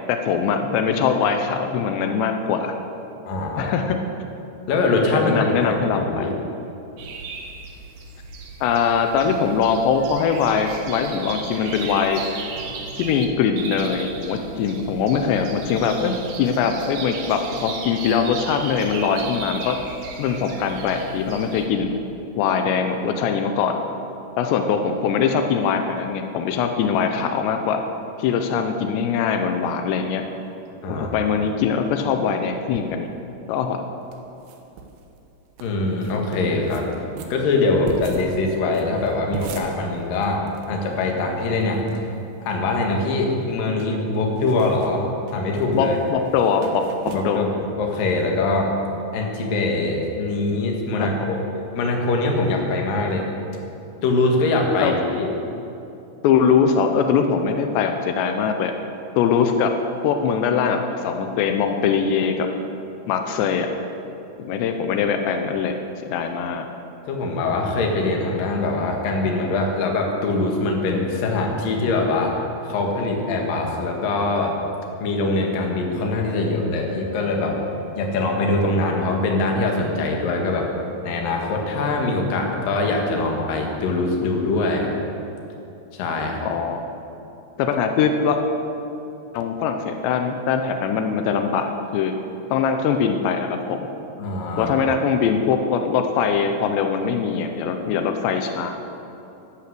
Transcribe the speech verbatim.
แต่ผมอ่ะแต่ไม่ชอบไวน์ขาวที่มันนั้นมากกว่าแล้วรสชาติมันแนะนำให้เราไปอ่าตอนที่ผมลองเขาเขาให้ไวน์ไวน์ผมลองชิมมันเป็นไวน์ที่มีกลิ่นเนยผมว่ากินผมว่าไม่เคยมาชิมแบบกินแบบไม่เหมือนแบบพอกินกินแล้วรสชาติเนยมันลอยขึ้นมาก็เป็นประสบการณ์แปลกดีเพราะเราไม่เคยกินไวน์แดงรสชาตินี้มาก่อนแล้วส่วนตัวผมผมไม่ได้ชอบกินไวน์แบบนั้นไงผมไม่ชอบกินไวน์ขาวมากกว่าที่รสชาติมันกินง่ายๆหวานๆอะไรเงี้ยไปเมื่อนี้กินแล้วก็ชอบไวน์แดงที่เหมือนกันก็อร่อยอืมโอเคครับก็คือเดี๋ยวผมจะลิสต์ไว้แล้วแบบว่ามีโอกาสวันหนึ่งก็อาจจะไปตามที่ได้เนี่ยอ่านว่าอะไรนะพี่เมืองนี้บล็อกดัวหรออ่านไม่ถูกเลยบล็อกดัวบล็อกบล็อกดัวโอเคแล้วก็แอนติเบนีสโมนาโกโมนาโกเนี้ยผมอยากไปมากเลยตูลูสก็อยากไปตูลูสเออตูลูสผมไม่ได้ไปผมเสียดายมากเลยตูลูสกับพวกเมืองด้านล่างสองเกรนมองเปรีเยกับมาร์เซย์อ่ะไม่ได้ผมไม่ได้แวะไปนั่นเลยเสียดายมากซึ่งผมแบบว่าเคยไปเรียนทางด้านแบบว่าการบินมาด้วยแล้วแบบตูลูสมันเป็นสถานที่ที่แบบว่าเขาผลิตแอร์บัสแล้วก็มีโรงเรียนการบินค่อนข้างที่จะเยอะเลยก็เลยแบบอยากจะลองไปดูตรงนั้นเพราะเป็นด้านที่เราสนใจด้วยก็แบบในอนาคตถ้ามีโอกาสก็อยากจะลองไปตูลูสดูด้วยใช่อ๋อแต่ปัญหาคือว่าเอาฝรั่งเศสด้านด้านแถบนั้นมันมันจะลำบากคือต้องนั่งเครื่องบินไปนะครับผมเพราะถ้าไม่นั่งเครื่องบินพวกรถรถไฟความเร็วมันไม่มีอ่ะมีแต่รถมีแต่รถไฟช้า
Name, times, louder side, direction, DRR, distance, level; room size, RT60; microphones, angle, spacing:
voice 1, 0.1-2.7 3.6-4.0 5.1-6.4 8.6-12.2 12.9-19.8 20.2-21.9 22.4-23.8 24.4-27.8 28.2-30.2 30.9-33.1 33.5-33.8 45.7-47.5 51.0-51.1 54.8-54.9 56.2-58.7 59.2-59.7 60.0-62.5 63.1-63.7 64.4-66.7 86.4-86.8 87.6-88.4 89.3-92.1 92.5-93.9 94.6-98.7, left 6 dB, 90° left, 5 dB, 3.0 m, -22 dB
voice 2, 3.3-3.7 4.7-6.3 12.6-12.7 30.8-31.3 35.6-36.9 37.3-41.8 42.4-46.0 47.1-48.7 49.1-51.4 51.7-53.3 54.0-55.3 67.1-72.3 72.6-74.6 75.0-77.6 78.0-80.7 81.0-84.9 85.9-86.5 94.2-94.8, left 2 dB, 60° left, 1 dB, 3.1 m, -23 dB
sound 1, 7.0-13.3 13.6-21.7, right 4 dB, 60° right, 2.3 m, -36 dB
sound 2, 34.1-35.0 35.3-35.4 35.6-35.7 36.0-36.8 37.2-40.7 40.9-41.0 41.2-41.9 42.3-43.0 43.3-47.2, right 4 dB, 85° right, 3.5 m, -38 dB
12.0 x 11.5 x 7.9 m, 2.8 s
omnidirectional pair, 4.9 m